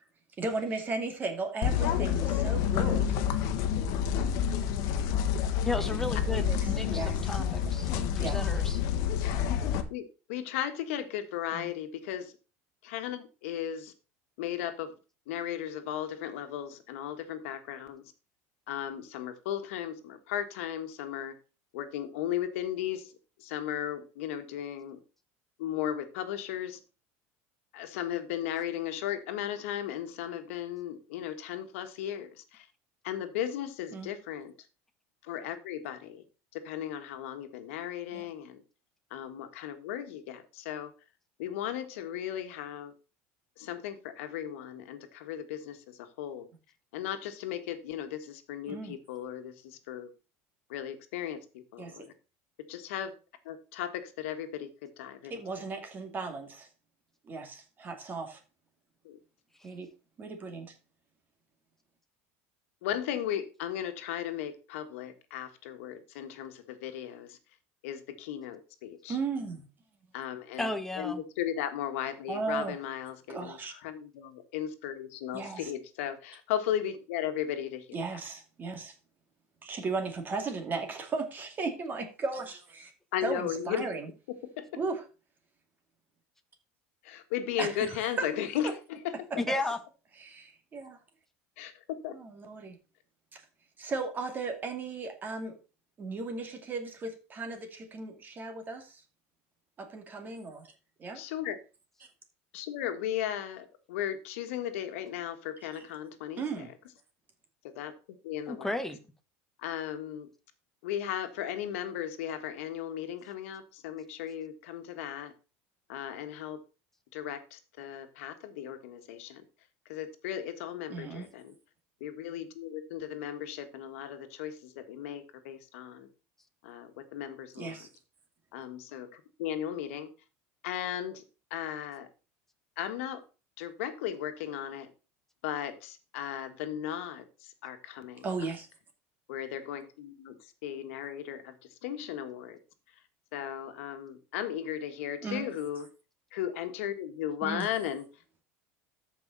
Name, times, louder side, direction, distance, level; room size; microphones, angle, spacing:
voice 1, 0.4-3.2 6.4-6.6 6.9-7.3 8.2-8.4 11.5-11.7 33.9-34.1 38.1-38.3 48.7-48.9 51.8-52.0 55.3-56.7 57.3-58.4 59.6-59.9 60.2-60.7 69.1-69.7 72.3-72.8 73.3-73.7 75.3-75.7 77.9-78.9 79.6-82.9 83.2-84.1 84.8-85.1 87.6-88.3 90.2-91.0 92.1-92.8 93.3-93.4 93.8-95.6 96.0-99.0 99.8-100.6 101.0-101.2 106.4-106.7 120.9-121.3 127.6-127.9 138.2-138.7 145.2-145.5 147.4-147.7, right 3 dB, 25° right, 2.4 m, -36 dB
sound 1, 1.6-9.8, left 8 dB, 60° left, 1.3 m, -28 dB
voice 2, 5.6-8.8 59.6-59.7 70.6-71.2 89.4-89.8 108.5-109.0, left 2 dB, 5° left, 1.2 m, -34 dB
voice 3, 9.9-12.3 12.8-13.9 14.4-14.9 15.3-18.0 18.7-21.3 21.7-23.1 23.4-25.0 25.6-26.8 27.7-32.7 33.0-34.5 35.2-36.2 36.5-38.6 39.1-40.9 41.4-42.9 43.6-46.5 46.9-50.1 50.7-52.0 52.7-53.1 53.4-55.3 59.0-59.2 62.8-67.4 67.8-69.2 70.1-78.2 83.1-83.8 84.6-84.7 87.0-89.0 91.6-92.2 101.1-101.6 102.5-106.7 107.6-107.9 108.2-108.7 109.6-110.3 110.8-115.3 115.9-116.6 117.1-119.4 119.9-121.5 122.0-126.1 126.6-127.9 128.5-130.1 130.6-131.2 131.5-132.1 132.8-133.2 133.6-134.9 135.4-138.3 139.3-140.4 140.6-141.5 141.8-142.6 143.3-145.9 146.3-148.0, left 10 dB, 85° left, 1.6 m, -36 dB
13.5 x 5.4 x 4.0 m
supercardioid pair, 135°, 7 cm